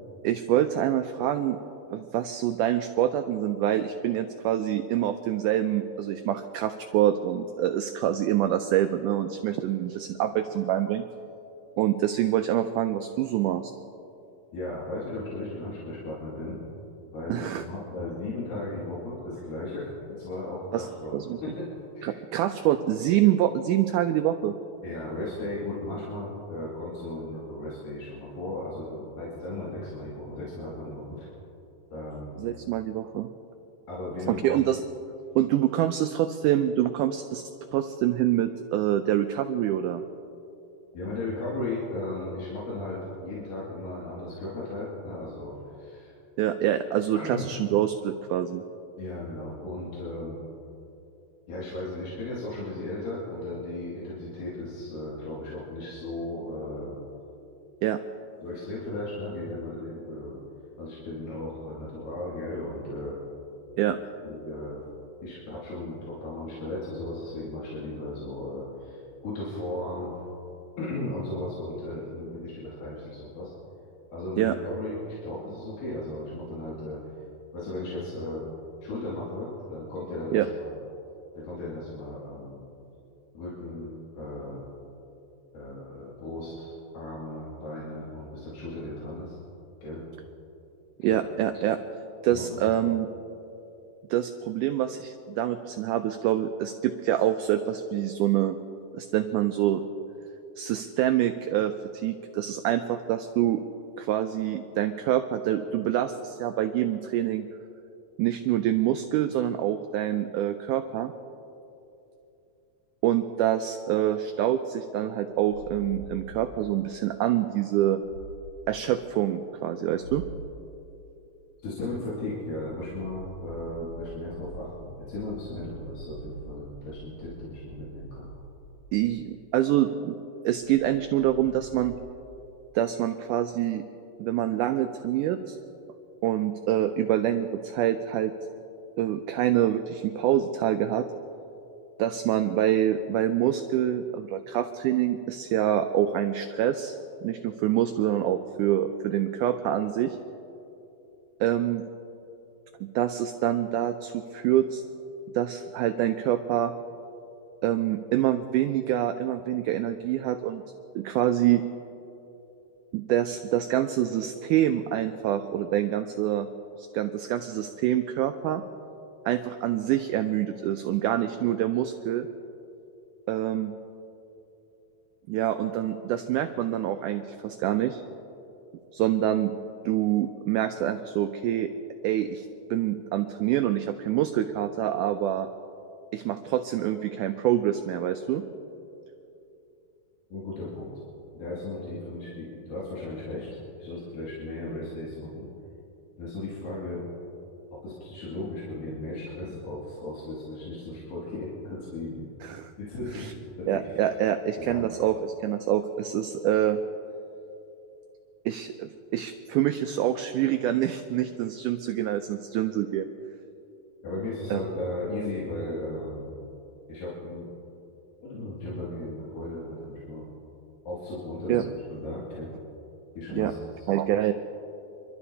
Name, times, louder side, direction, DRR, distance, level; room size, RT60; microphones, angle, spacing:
voice 1, 0.2-1.6 1.9-11.0 11.8-13.7 17.3-17.6 20.7-20.9 21.1-21.4 22.0-24.5 32.4-33.3 34.3-34.8 35.4-37.4 37.7-40.0 46.4-48.6 57.8-58.0 63.8-64.0 74.4-74.6 80.3-80.5 91.0-91.8 92.2-93.1 94.1-98.6 98.9-99.8 100.6-103.6 104.0-107.5 108.2-111.1 113.0-118.0 118.7-120.3 128.9-130.2 130.4-131.9 132.8-133.8 134.2-135.6 136.2-138.3 139.0-141.0 142.0-147.0 147.2-150.2 151.4-151.8 152.8-154.8 155.3-156.7 157.6-160.6 161.0-161.6 162.9-166.5 166.8-168.6 169.3-172.3 173.3-173.7 175.3-178.0 178.9-179.5 179.9-181.7 182.0-185.5 186.1-188.4 202.5-202.7 203.2-203.3 203.7-206.8 208.5-213.1 214.5-214.6 221.5-221.6 223.3-223.5 223.9-224.3, right 12 dB, 85° right, 7 dB, 1.8 m, -26 dB
voice 2, 14.5-16.6 17.1-19.9 20.2-21.2 21.4-21.7 22.0-22.2 24.8-31.3 31.9-32.3 33.9-34.5 40.9-46.1 47.1-47.5 49.0-50.4 51.5-57.0 58.4-60.4 60.8-63.2 64.2-64.8 65.2-70.1 70.8-73.5 74.1-77.0 77.5-78.4 78.8-80.7 81.4-82.7 83.3-84.6 85.5-89.4 89.8-90.0 91.0-91.2 92.3-92.8 121.6-128.3 190.3-190.9 191.3-195.5 196.2-197.0 197.8-202.3 202.8-204.1 204.6-204.9 214.0-216.4 216.9-217.5 218.2-220.3 220.9-222.5 223.2-223.9, left 2 dB, 75° left, -8 dB, 4.0 m, -36 dB
sound 1, 115.3-116.6 118.0-118.6 119.9-120.6 122.5-129.2 130.6-131.9, right 2 dB, 45° left, 3.1 m, -44 dB
27.5 x 12.0 x 2.8 m, 2.8 s
omnidirectional pair, 4.2 m